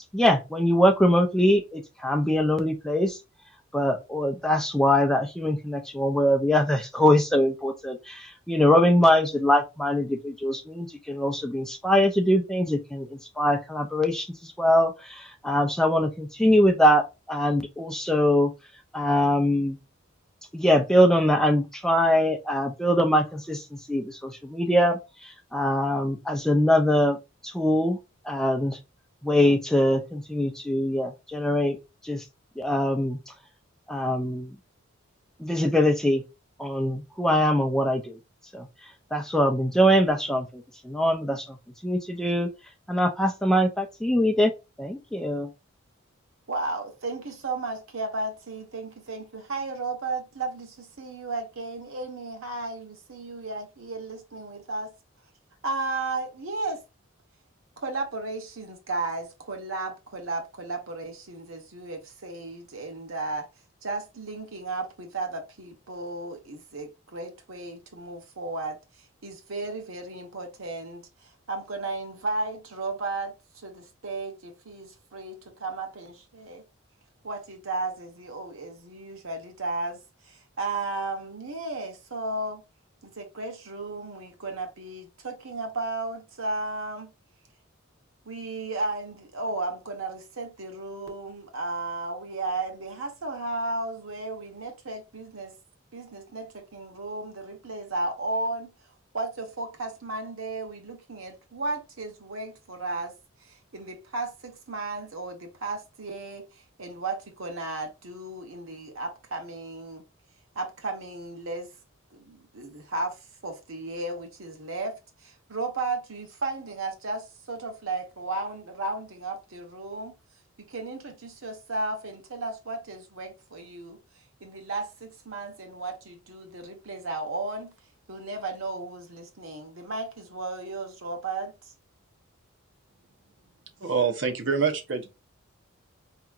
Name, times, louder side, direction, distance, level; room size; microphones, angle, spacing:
voice 1, 0.1-3.2 3.7-18.5 18.9-19.8 20.5-27.2 27.4-28.0 28.2-28.8 29.2-31.8 32.0-32.2 32.6-33.2 33.9-34.5 35.4-36.2 36.6-38.2 38.5-38.7 39.1-41.5 41.8-42.5 42.9-44.5 44.8-45.5, equal, 5° left, 0.4 m, -23 dB
voice 2, 46.5-54.9 55.6-56.8 57.8-63.5 63.8-68.8 69.2-73.3 73.6-76.6 77.2-80.0 80.3-82.6 83.0-87.1 88.2-95.6 95.9-98.7 99.1-103.1 103.5-106.4 106.8-110.0 110.5-111.7 112.1-113.2 113.4-115.0 115.2-120.1 120.6-124.0 124.4-127.7 128.1-131.5, right 2 dB, 80° right, 1.1 m, -34 dB
voice 3, 133.8-135.1, right 5 dB, 60° right, 0.8 m, -25 dB
4.7 x 2.9 x 2.4 m
head